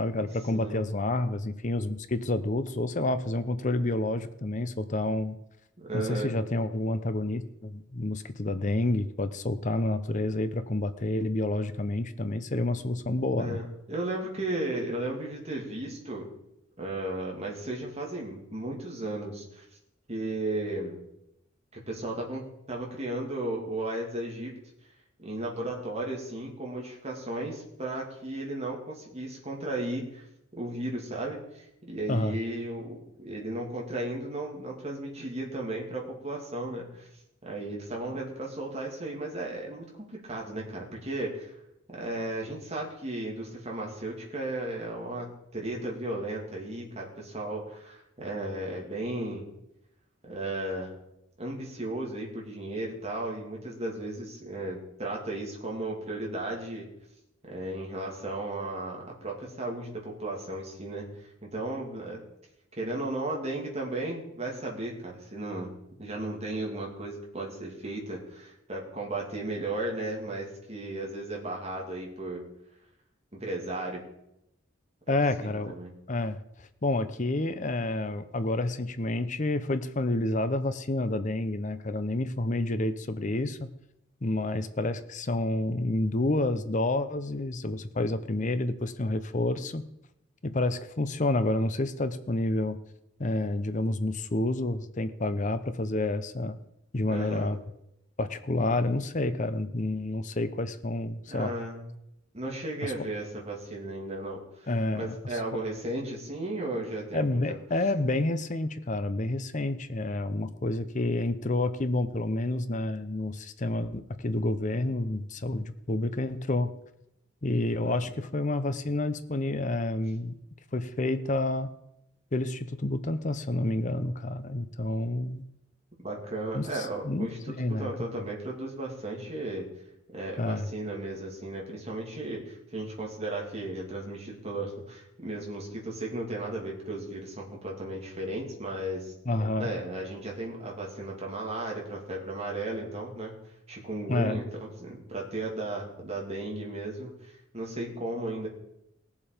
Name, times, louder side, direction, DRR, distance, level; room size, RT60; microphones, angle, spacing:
voice 1, 0.0-5.4 5.9-13.6 32.1-32.4 75.1-75.8 76.1-76.4 76.8-83.7 84.2-89.8 90.4-92.8 93.2-96.6 96.9-97.6 98.2-101.5 102.8-102.9 104.7-105.1 107.1-116.7 117.4-120.3 120.7-121.7 122.3-125.4 126.5-127.9 130.4-130.7 139.3-139.7 144.1-144.4, left 2 dB, 40° left, 11 dB, 0.7 m, -29 dB
voice 2, 0.5-0.8 5.8-6.3 13.4-16.3 16.8-19.6 20.1-21.0 21.7-24.6 25.2-30.2 30.5-37.1 37.4-41.5 41.9-49.4 50.2-51.0 51.4-56.9 57.5-61.1 61.4-62.2 62.8-72.4 73.3-74.0 75.4-75.9 97.1-97.5 101.3-101.9 102.3-107.6 117.8-118.0 126.0-129.7 130.1-139.1 139.6-143.4 143.7-148.5, right 1 dB, 35° right, -1 dB, 2.8 m, -35 dB
18.5 x 7.3 x 5.1 m, 0.81 s
head